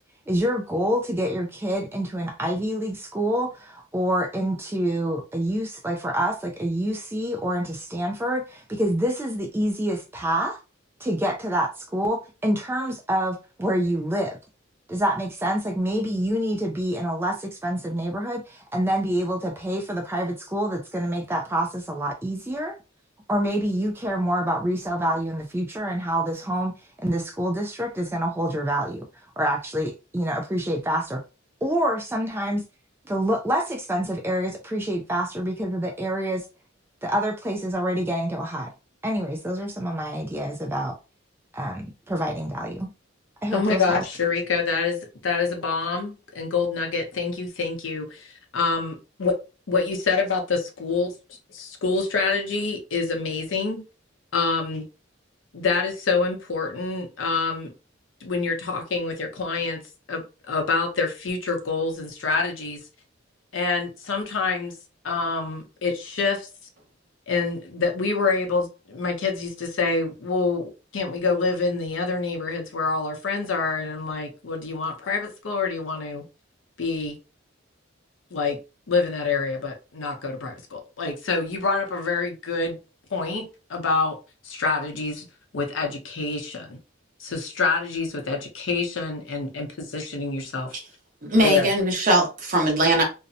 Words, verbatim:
Is your goal to get your kid into an Ivy League school or into a U C, like for us, like a U C or into Stanford? Because this is the easiest path to get to that school in terms of where you live. Does that make sense? Like maybe you need to be in a less expensive neighborhood and then be able to pay for the private school that's going to make that process a lot easier. Or maybe you care more about resale value in the future and how this home in this school district is going to hold your value or actually, you know, appreciate faster. Or sometimes the l- less expensive areas appreciate faster because of the areas, the other places already getting to a high. Anyways, those are some of my ideas about um, providing value. I hope oh my gosh, Sharika, that is that is a bomb and gold nugget. Thank you, thank you. Um, what what you said about the school school strategy is amazing. Um, that is so important um, when you're talking with your clients ab- about their future goals and strategies. And sometimes um, it shifts, and that we were able. My kids used to say, "Well, can't we go live in the other neighborhoods where all our friends are?" And I'm like, well, do you want private school or do you want to be like live in that area but not go to private school? Like, so you brought up a very good point about strategies with education. So strategies with education and, and positioning yourself. Megan, Michelle from Atlanta.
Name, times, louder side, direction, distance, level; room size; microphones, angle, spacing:
voice 1, 0.3-10.6 11.0-14.4 14.9-22.8 23.3-29.0 29.4-31.2 31.6-32.6 33.1-36.4 37.0-38.7 39.0-40.9 41.5-42.9 43.4-44.0, equal, 10° right, 0.3 m, -27 dB
voice 2, 43.5-45.0 45.2-49.3 49.7-51.1 51.5-53.8 54.3-54.9 55.5-57.7 58.2-59.8 60.1-62.8 63.5-64.7 65.0-66.5 67.3-76.2 76.8-77.2 78.3-78.6 78.9-82.8 83.1-84.2 84.4-85.3 85.5-86.8 87.2-90.7 91.4-91.7, left 4 dB, 80° left, 0.7 m, -26 dB
voice 3, 91.2-93.0, right 1 dB, 45° right, 0.8 m, -20 dB
2.6 x 2.0 x 2.6 m
head